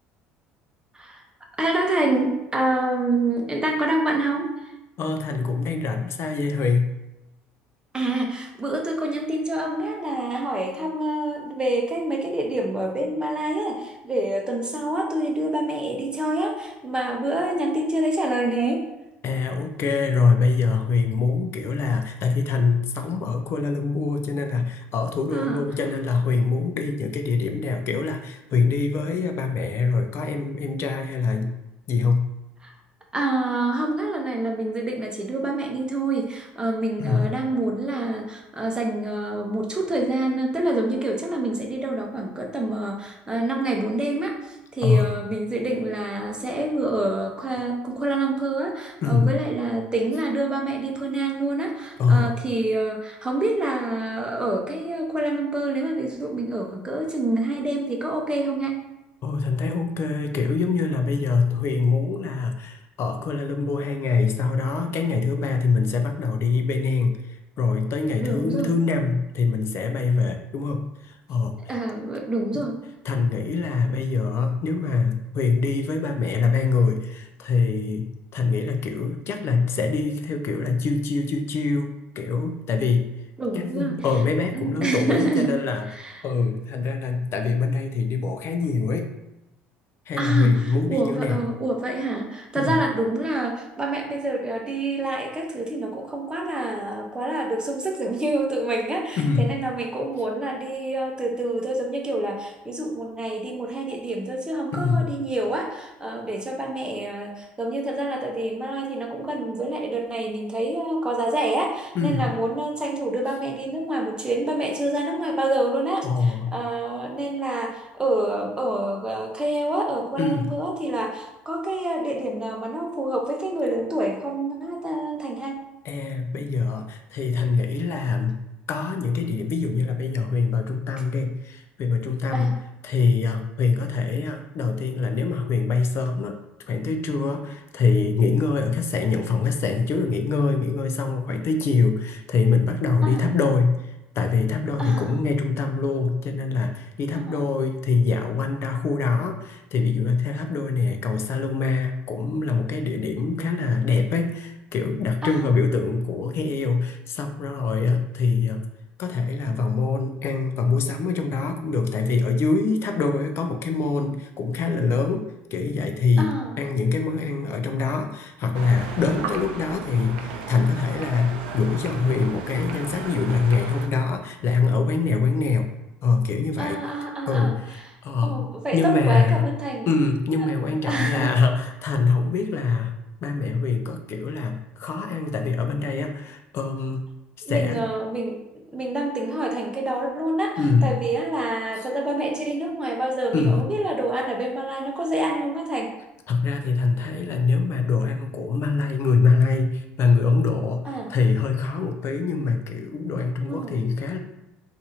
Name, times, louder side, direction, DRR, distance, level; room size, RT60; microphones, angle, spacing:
voice 1, 1.6-4.7 7.9-18.8 25.3-25.6 32.6-32.7 33.1-58.8 68.2-68.7 71.7-72.8 83.4-84.0 84.5-85.5 85.9-86.3 90.2-125.6 132.3-132.5 143.0-143.2 144.8-145.1 147.1-147.4 155.2-155.5 166.2-166.6 169.1-169.3 176.6-177.9 178.2-179.9 180.8-181.3 187.4-188.4 188.7-195.9 200.8-201.1 203.5-203.8, right 2 dB, 15° right, 1 dB, 0.8 m, -27 dB
voice 2, 5.0-6.9 19.2-31.5 31.9-32.3 37.0-37.3 44.8-45.2 49.0-49.4 52.0-52.4 59.2-71.6 72.5-72.6 73.0-81.9 82.2-83.1 83.5-85.9 86.2-89.1 90.1-91.4 92.6-92.8 99.2-99.5 104.7-105.1 111.9-112.3 116.0-116.6 120.2-120.6 125.8-128.4 128.7-136.4 136.7-158.7 159.0-175.7 176.0-176.8 177.3-179.5 179.9-187.1 187.5-187.8 190.6-191.0 191.8-191.9 193.3-193.7 196.3-204.2, left 4 dB, 50° left, 6 dB, 0.5 m, -24 dB
sound 1, 168.5-173.9, right 5 dB, 80° right, 0.4 m, -35 dB
2.7 x 2.5 x 4.1 m, 0.95 s
hypercardioid pair, 65°, 5 cm